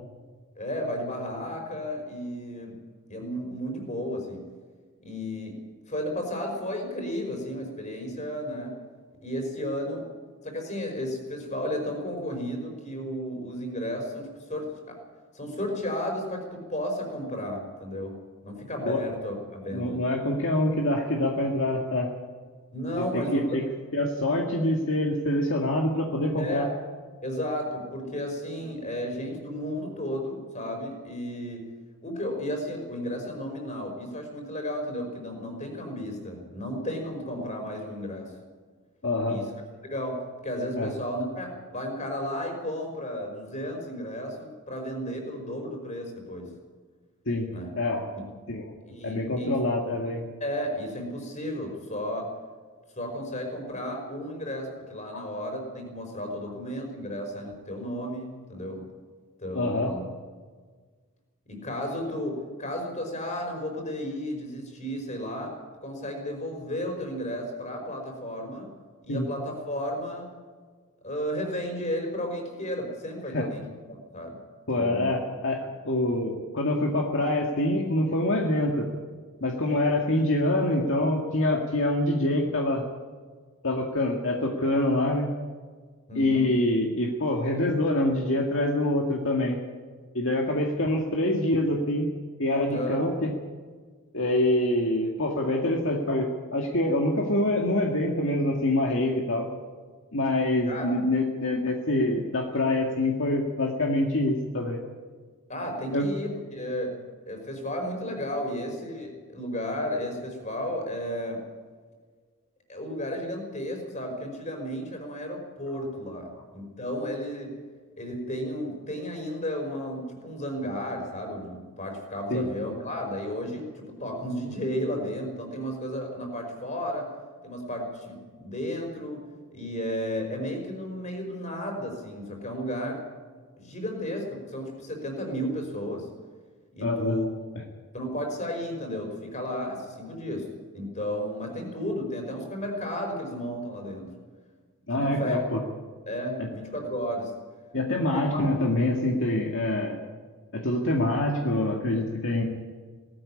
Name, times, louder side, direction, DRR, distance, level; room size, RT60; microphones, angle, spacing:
voice 1, 0.6-2.8 3.1-4.5 5.0-5.6 5.9-8.8 9.2-10.0 10.4-15.0 15.3-18.2 18.4-20.0 22.7-23.6 26.4-26.7 27.2-31.6 32.0-38.3 39.2-39.5 39.8-46.5 47.5-47.7 48.1-48.2 48.8-49.6 50.4-52.3 53.0-58.8 59.4-60.0 61.5-65.5 65.8-68.7 69.0-70.3 71.0-73.6 73.9-74.4 74.7-75.1 86.1-86.5 92.7-93.0 100.7-101.0 105.5-106.9 107.3-111.4 112.7-117.5 118.0-127.1 127.4-129.2 129.5-133.0 133.6-136.1 136.7-137.3 137.9-140.5 140.7-144.1 144.9-145.4 146.1-147.3 148.1-148.4, equal, 30° left, 3 dB, 5.2 m, -33 dB
voice 2, 19.7-22.1 23.0-23.6 23.9-26.7 39.0-39.4 40.8-40.9 47.3-47.5 47.8-48.1 48.5-48.6 49.0-50.2 55.1-55.2 59.5-60.0 69.1-69.3 73.3-73.5 74.7-78.9 79.4-82.8 83.6-85.3 86.2-89.6 90.1-92.1 92.4-93.3 94.1-99.5 100.1-104.8 105.9-106.1 122.3-122.4 136.8-137.2 144.9-145.6 146.4-146.5 147.7-150.0 150.5-152.4, left 1 dB, 60° left, 0 dB, 2.1 m, -25 dB
19.0 x 14.0 x 9.9 m, 1.5 s
head